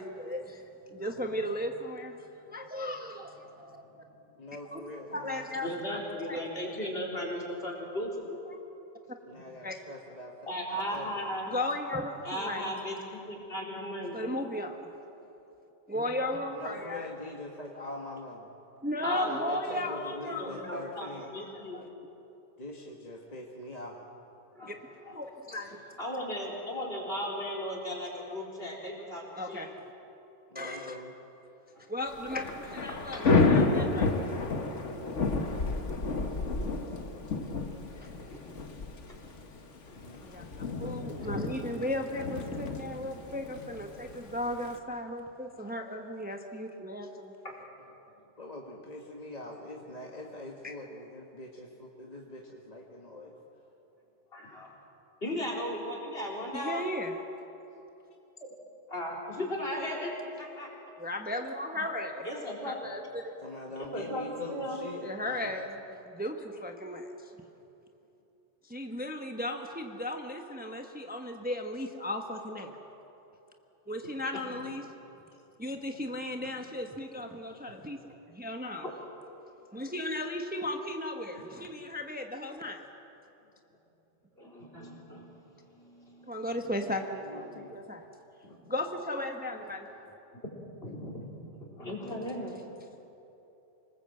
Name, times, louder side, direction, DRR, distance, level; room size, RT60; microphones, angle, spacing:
voice 1, 0.0-2.2 2.5-3.8 4.7-4.8 5.1-6.0 6.3-6.4 6.8-6.9 9.6-9.7 11.5-12.7 14.1-14.9 15.9-17.1 18.8-20.6 21.2-21.3 21.5-21.9 24.7-24.8 25.1-25.8 29.3-29.7 30.5-31.0 31.9-33.2 33.5-34.1 40.2-40.5 40.8-47.3 50.6-50.7 56.5-57.2 61.0-62.3 62.6-63.3 65.0-67.1 68.6-72.8 73.9-74.8 75.6-78.0 78.3-78.9 79.7-82.8 86.3-88.0 88.7-89.9, left 1 dB, 10° right, 4 dB, 1.1 m, -36 dB
voice 2, 4.4-5.4 9.3-11.2 16.5-18.5 19.1-21.3 22.6-24.0 30.5-31.1 40.0-40.6 48.4-53.3 63.4-65.3 74.5-74.8 87.2-87.8, left 1 dB, 35° left, -1 dB, 1.7 m, -43 dB
voice 3, 5.6-8.4 9.3-9.4 10.5-11.5 12.2-14.3 19.0-21.8 24.6-24.8 25.0-25.2 25.5-25.6 26.0-29.7 31.8-31.9 37.8-38.7 39.1-39.2 39.9-40.5 41.2-41.3 47.4-47.5 54.3-54.7 55.2-56.9 58.4-58.5 58.9-60.7 62.2-62.8 63.7-64.9 72.8-72.9 76.4-76.5 78.8-78.9 84.4-86.4 87.5-87.7 88.5-88.6 90.4-90.5 90.8-91.3 91.7-92.6, equal, 55° left, -2 dB, 4.4 m, -37 dB
Thunder / Rain, 32.1-44.8, left 3 dB, 90° left, 1.8 m, -31 dB
26.5 x 19.5 x 7.8 m, 3.0 s
omnidirectional pair, 1.2 m